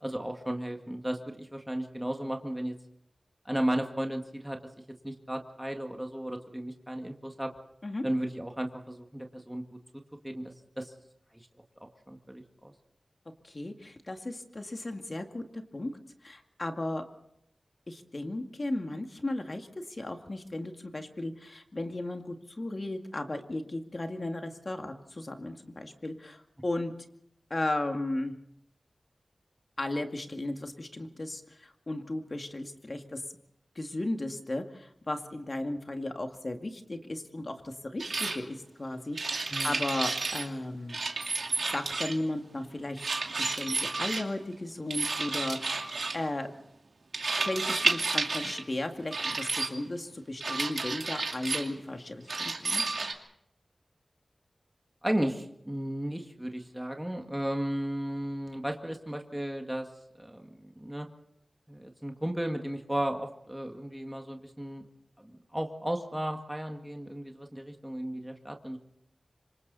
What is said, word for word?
also auch schon helfen. Das würde ich wahrscheinlich genauso machen, wenn jetzt einer meiner Freunde 'n Ziel hat, das ich jetzt nicht grad teile oder so oder zu dem ich keine Infos habe, Mhm. dann würde ich auch einfach versuchen, der Person gut zuzureden. Das das reicht oft auch schon völlig aus. Okay, das ist das ist ein sehr guter Punkt, aber ich denke, manchmal reicht es ja auch nicht, wenn du zum Beispiel wenn dir jemand gut zuredet, aber ihr geht gerade in ein Restaurant zusammen zum Beispiel und, ähm alle bestellen etwas Bestimmtes und du bestellst vielleicht das Gesündeste, was in deinem Fall ja auch sehr wichtig ist und auch das Richtige ist quasi. Mhm. Aber, ähm, sagt dann jemand: „Na, vielleicht bestellen wir alle heute gesund“, oder, äh, fällt es dir nicht manchmal schwer, vielleicht etwas Gesundes zu bestellen, wenn da alle in die falsche Richtung gehen? Eigentlich nicht, würde ich sagen. Ähm, 'n Beispiel ist zum Beispiel, dass, ähm, ne, äh, jetzt ein Kumpel, mit dem ich vorher oft, äh, irgendwie mal so ein bisschen, ähm, auch aus war, feiern gehen, irgendwie sowas in der Richtung, irgendwie in der Stadt und so.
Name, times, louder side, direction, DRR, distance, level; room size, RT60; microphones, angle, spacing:
voice 1, 0.0-2.7 3.5-4.6 5.0-7.5 8.0-9.6 10.2-10.9 11.3-11.5 11.8-12.7 39.5-39.8 55.0-59.9 60.2-61.1 61.7-64.9 65.2-68.8, right 1 dB, 10° right, 3 dB, 2.0 m, -34 dB
voice 2, 13.4-15.9 16.2-17.0 17.9-26.9 27.5-28.3 29.8-33.2 33.8-41.4 41.7-43.1 43.4-46.5 47.4-52.8, left 1 dB, 45° left, 5 dB, 2.2 m, -35 dB
sound 1, 38.0-38.4 39.1-40.5 40.9-42.3 43.0-44.2 44.9-46.2 47.1-48.6 49.1-49.7 50.4-51.7 52.3-53.1, right 3 dB, 75° right, 2.4 m, -31 dB
27.5 x 25.0 x 4.1 m, 0.74 s
wide cardioid pair, 65°, 0 cm